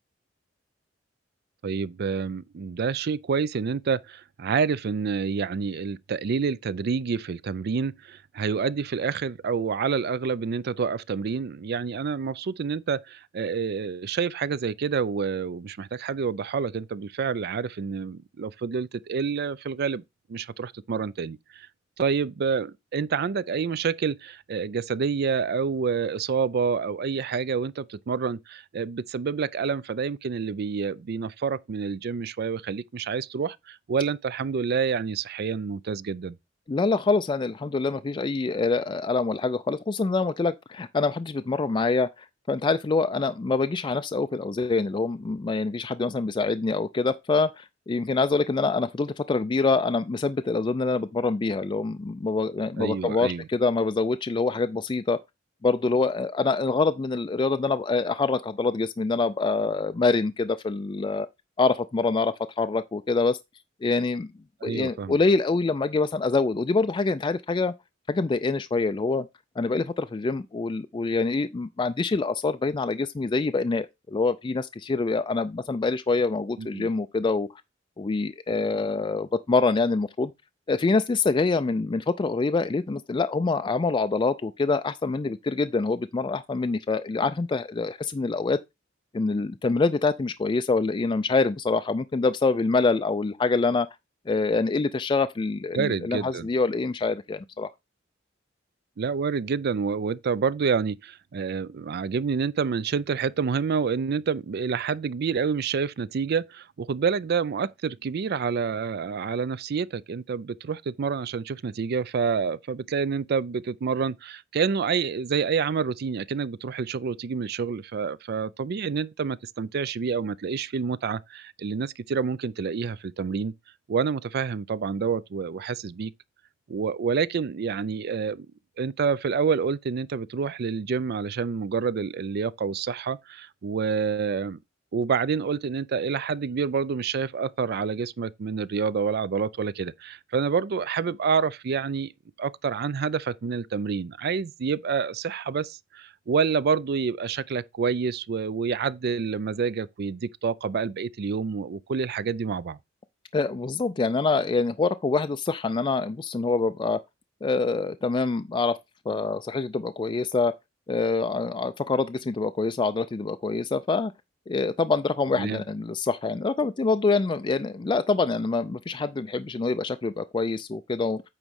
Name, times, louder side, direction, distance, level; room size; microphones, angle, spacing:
voice 1, 1.6-20.0 20.3-21.7 22.0-36.4 52.8-53.5 64.6-65.2 76.6-76.9 95.7-96.5 99.0-123.5 123.9-126.1 126.7-128.5 128.8-134.6 134.9-142.1 142.4-152.8 165.3-165.6, right 6 dB, 55° right, 0.4 m, -28 dB
voice 2, 36.7-55.2 55.6-61.3 61.6-63.4 63.8-64.3 64.6-67.7 68.1-69.3 69.6-77.5 78.0-80.3 80.7-88.6 89.1-93.9 94.3-97.7 153.3-157.0 157.4-158.8 159.1-160.5 160.9-164.1 164.5-171.2, left 3 dB, 25° left, 0.3 m, -25 dB
8.9 x 3.1 x 6.3 m
head